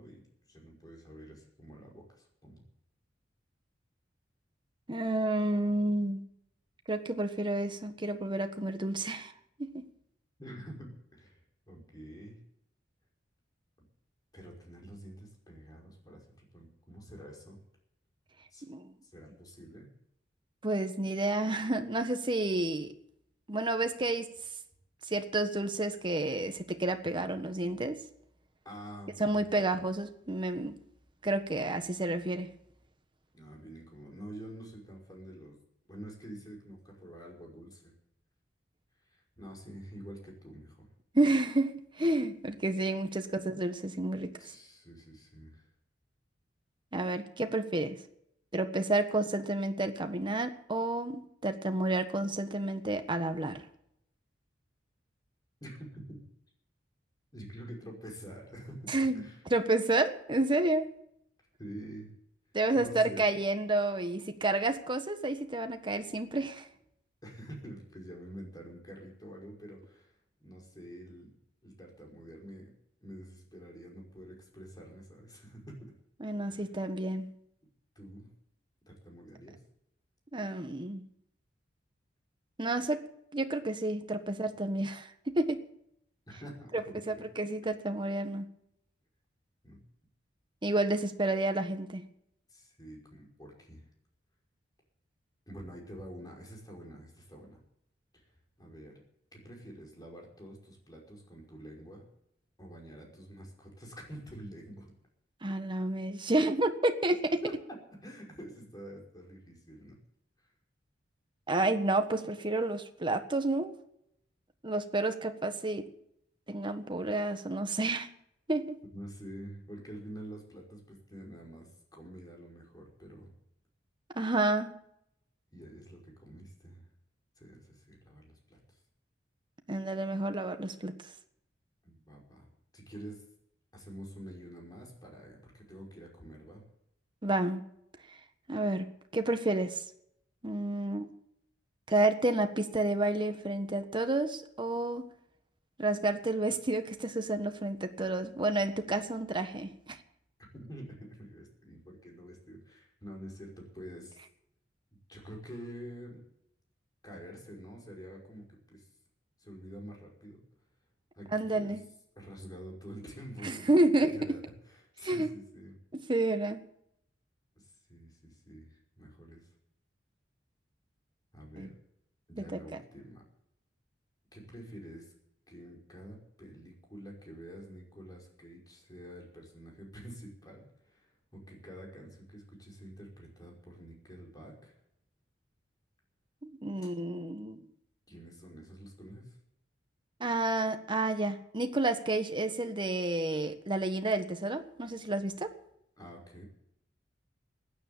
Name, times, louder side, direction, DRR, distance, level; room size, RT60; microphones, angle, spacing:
voice 1, 0.0-2.7 10.4-11.4 11.7-12.4 14.3-17.6 18.5-18.7 19.0-19.9 28.6-29.5 33.3-35.6 35.9-37.9 39.1-40.9 44.4-45.7 55.6-56.2 57.3-58.8 59.1-59.4 61.6-62.1 62.8-63.3 67.2-71.3 71.6-72.7 73.0-75.9 76.5-76.7 78.0-78.3 78.9-79.6 86.3-87.3 87.6-87.7 89.6-89.8 92.5-93.9 95.5-97.6 98.1-98.2 98.6-98.9 99.3-102.1 102.6-104.9 107.4-107.5 108.0-110.0 118.9-123.3 125.5-126.9 127.4-128.8 131.8-133.2 133.7-136.6 150.5-154.2 155.1-156.2 157.0-158.9 159.4-160.4 161.2-161.8 162.2-163.8 164.1-165.7 167.6-169.5 171.3-171.7 172.3-173.2 174.3-175.1 175.5-184.8 188.1-189.4 196.0-196.4, right 1 dB, 20° left, 0 dB, 5.5 m, -48 dB
voice 2, 4.9-6.3 6.9-9.3 9.6-9.8 18.6-18.9 20.6-22.9 23.5-24.3 25.1-28.0 29.2-30.8 31.2-32.5 41.1-44.3 46.9-48.0 48.5-53.6 58.9-60.9 62.5-66.7 76.2-77.3 80.3-81.0 82.6-83.0 83.3-85.6 86.7-88.4 90.6-92.0 105.4-107.4 111.5-113.8 114.6-115.9 116.5-118.1 118.5-118.8 124.1-124.8 129.7-130.9 137.2-137.7 138.5-139.8 140.4-141.1 141.9-145.0 145.8-150.0 161.3-161.8 163.4-164.3 165.0-165.3 165.9-166.7 171.6-171.7 172.5-172.6 186.4-187.7 190.2-195.5, right 2 dB, 25° right, 7 dB, 1.4 m, -30 dB
15.5 x 9.9 x 8.7 m, 0.74 s
head